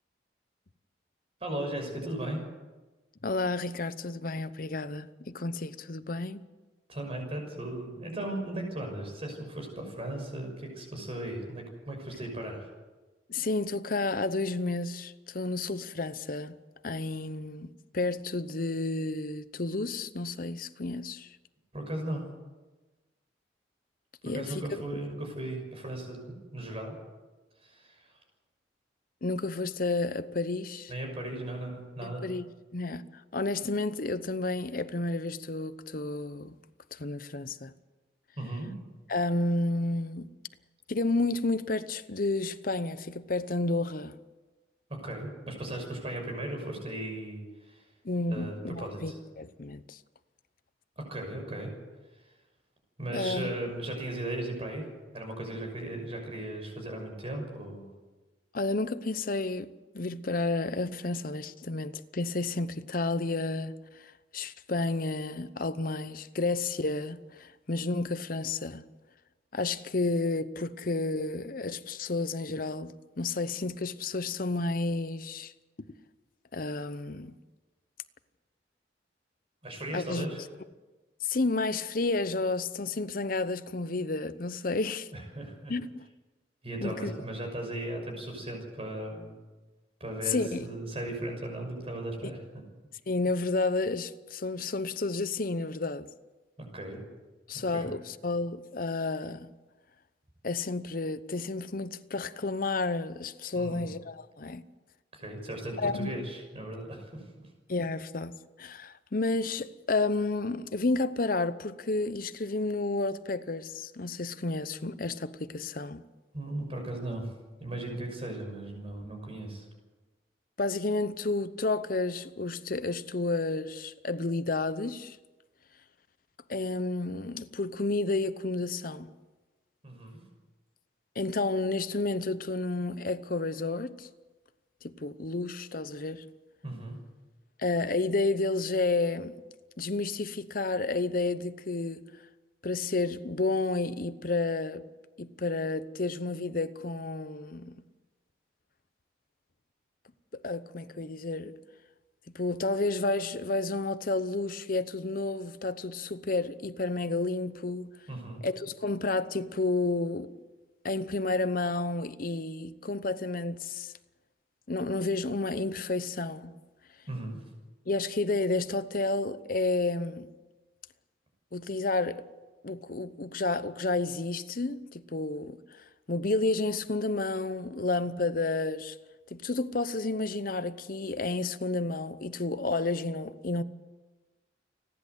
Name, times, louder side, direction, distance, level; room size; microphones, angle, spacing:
voice 1, 1.4-2.4 6.9-12.6 21.7-22.2 24.3-26.2 26.5-27.0 27.6-28.1 30.9-32.2 38.4-38.7 44.9-47.8 48.3-49.2 51.0-51.7 53.0-54.8 55.1-57.9 79.6-80.4 85.1-85.7 86.6-89.3 90.0-92.6 96.6-97.0 97.7-97.9 103.5-103.9 105.1-107.5 116.3-117.3 117.6-119.7 129.8-130.2 136.6-137.0 158.1-158.4 167.1-167.4, right 1 dB, 30° right, 6.1 m, -37 dB
voice 2, 3.2-6.5 13.3-16.6 16.8-21.3 24.2-24.6 29.2-30.9 32.0-33.0 33.3-36.6 36.9-37.7 39.1-40.3 40.9-44.1 48.0-50.0 53.1-53.5 58.5-59.7 59.9-63.7 64.0-68.8 69.5-75.5 76.5-77.3 79.9-80.3 81.2-85.1 85.7-86.0 86.8-87.1 90.3-90.6 93.1-96.1 97.5-99.5 100.4-104.6 105.8-106.1 107.7-116.0 120.6-125.2 126.5-129.1 131.2-134.1 134.8-136.2 137.6-139.3 139.8-142.0 142.6-144.8 145.2-147.8 150.3-151.5 152.3-157.9 158.4-160.3 160.8-163.9 164.7-166.5 167.9-170.3 171.5-172.2 172.6-179.0 179.3-183.6, left 3 dB, 50° left, 0.8 m, -31 dB
29.5 x 11.0 x 8.1 m
head